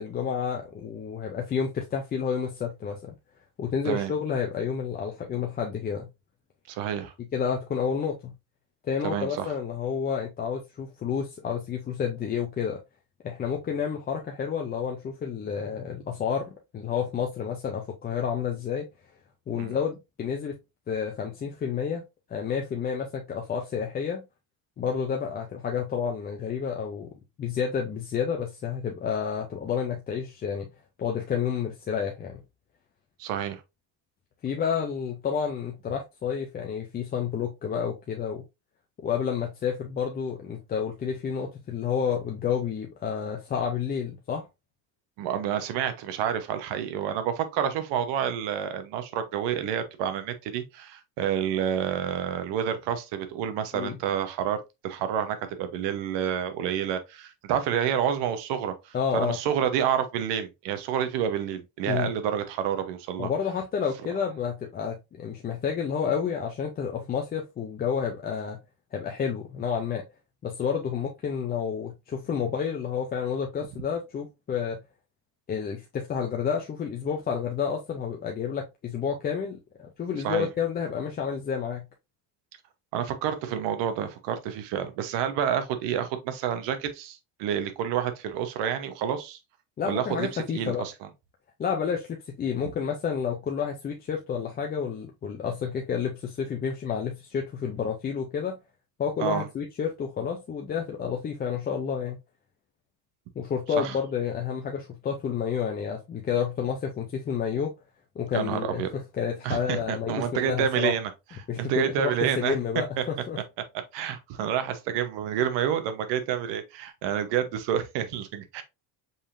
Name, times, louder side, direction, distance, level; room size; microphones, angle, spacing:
voice 1, 0.0-3.1 3.6-6.1 7.3-8.3 8.8-12.8 13.2-18.8 19.5-20.6 20.9-22.0 22.3-24.2 24.8-27.1 27.4-30.7 31.0-32.4 34.4-38.4 39.0-44.4 53.7-54.0 58.9-59.4 61.9-62.1 63.2-68.6 68.9-70.0 70.4-74.8 75.5-81.8 89.8-90.9 91.6-98.6 99.0-102.2 103.4-107.7 108.2-110.9 111.5-113.4, left 7 dB, 20° left, 0.5 m, -30 dB
voice 2, 6.7-7.1 9.0-9.5 19.6-19.8 33.2-33.6 45.2-54.6 54.8-63.3 80.2-80.5 82.9-89.4 89.9-90.9 99.2-99.5 103.8-104.0 108.3-108.9 109.4-111.1 111.6-112.6 113.0-113.1 113.9-118.6, right 9 dB, 65° right, 1.1 m, -29 dB
5.4 x 3.5 x 2.6 m
cardioid pair, 155°, 45 cm